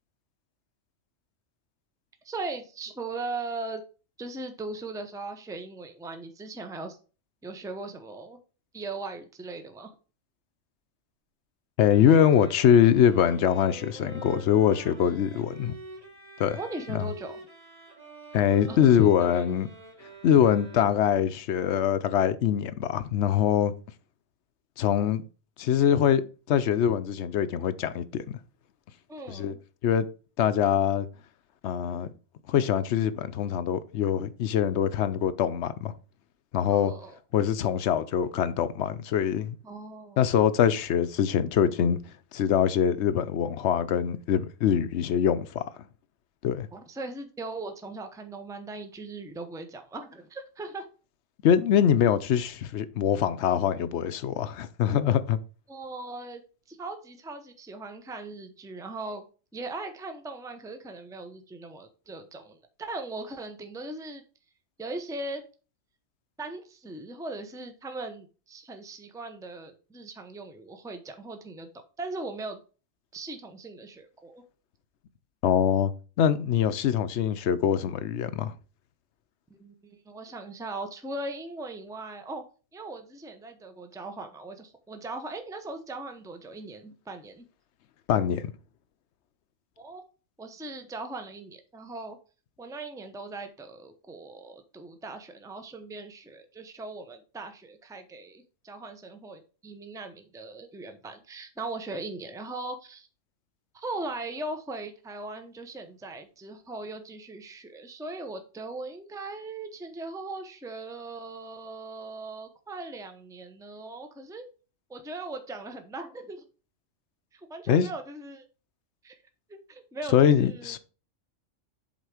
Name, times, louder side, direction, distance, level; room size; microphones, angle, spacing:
voice 1, 2.2-3.8 4.2-7.0 7.4-8.4 8.7-9.9 15.0-15.1 16.5-17.4 18.7-19.4 29.1-29.6 36.7-37.2 39.6-40.2 46.7-50.9 55.7-56.4 56.7-59.2 59.5-64.2 64.8-65.4 66.4-71.7 72.0-72.6 73.1-74.4 79.5-82.4 82.7-87.4 89.8-90.0 90.4-92.2 92.6-103.1 103.7-114.5 114.9-116.4 117.3-118.5 119.0-119.2 119.5-120.8, right 2 dB, 5° right, 0.7 m, -39 dB
voice 2, 11.8-15.8 16.4-16.6 16.9-17.1 18.3-19.7 20.2-23.7 24.8-25.2 25.6-28.0 29.3-29.5 29.8-30.1 30.4-31.1 31.6-32.1 32.5-35.9 36.5-36.9 37.3-39.6 40.2-42.0 42.3-45.6 46.4-46.7 51.4-55.4 75.4-75.9 76.2-78.5 88.1-88.5 117.7-117.9 120.1-120.8, left 9 dB, 65° left, 0.9 m, -23 dB
sound 1, 11.8-21.3, right 3 dB, 35° right, 1.5 m, -46 dB
8.2 x 3.8 x 4.8 m
omnidirectional pair, 1.3 m